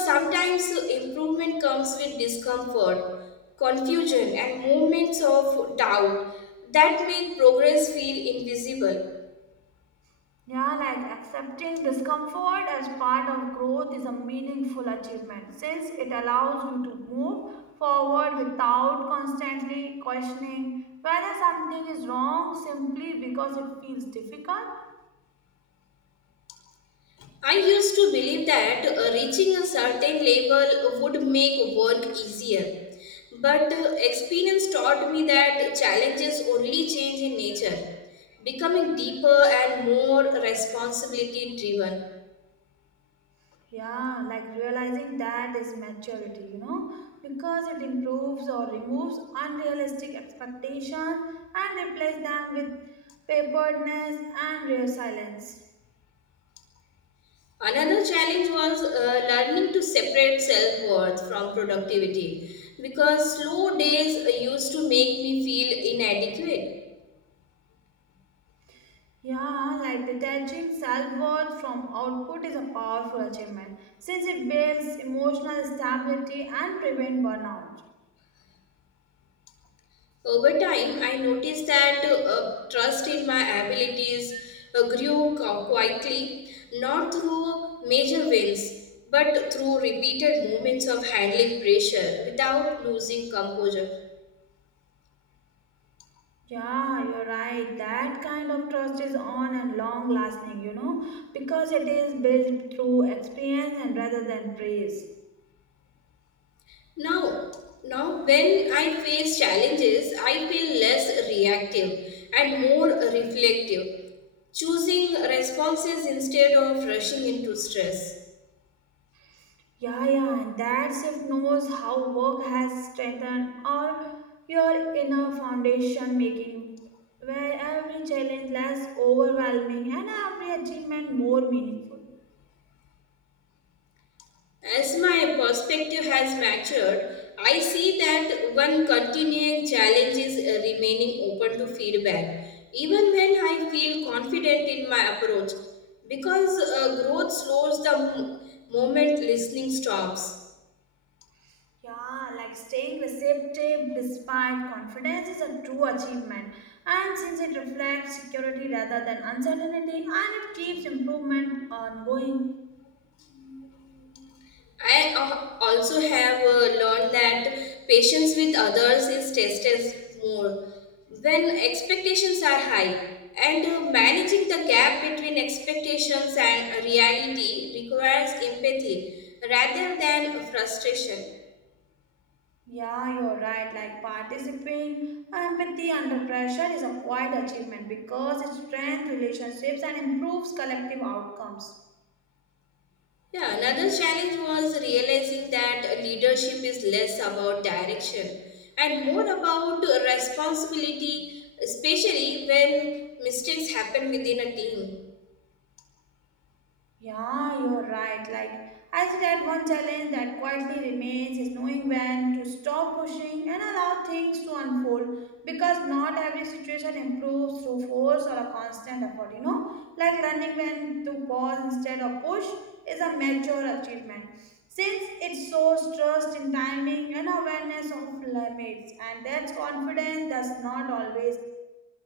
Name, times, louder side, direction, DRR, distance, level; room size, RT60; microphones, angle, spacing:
voice 1, 0.0-3.0 3.6-9.0 27.4-32.7 33.0-37.8 38.4-42.0 57.6-66.7 80.2-88.7 89.1-93.9 107.0-107.4 107.8-113.9 114.5-118.1 134.6-145.5 146.0-148.3 148.7-150.3 163.3-163.6 164.8-170.6 171.1-173.0 173.3-179.0 179.4-181.3 193.3-198.4 198.8-202.9 203.2-204.9, left 7 dB, 85° left, 9 dB, 5.0 m, -23 dB
voice 2, 10.5-24.8 43.7-52.7 53.3-55.6 69.2-73.7 74.1-77.7 84.3-84.4 96.5-105.0 119.8-124.2 124.5-126.7 127.2-132.1 151.8-162.5 182.7-191.7 207.0-208.6 208.9-215.2 215.4-222.6 222.9-224.3 224.8-231.4, right 5 dB, 90° right, 9 dB, 5.3 m, -28 dB
24.0 x 22.0 x 9.5 m, 1.0 s
cardioid pair, 90°, 30 cm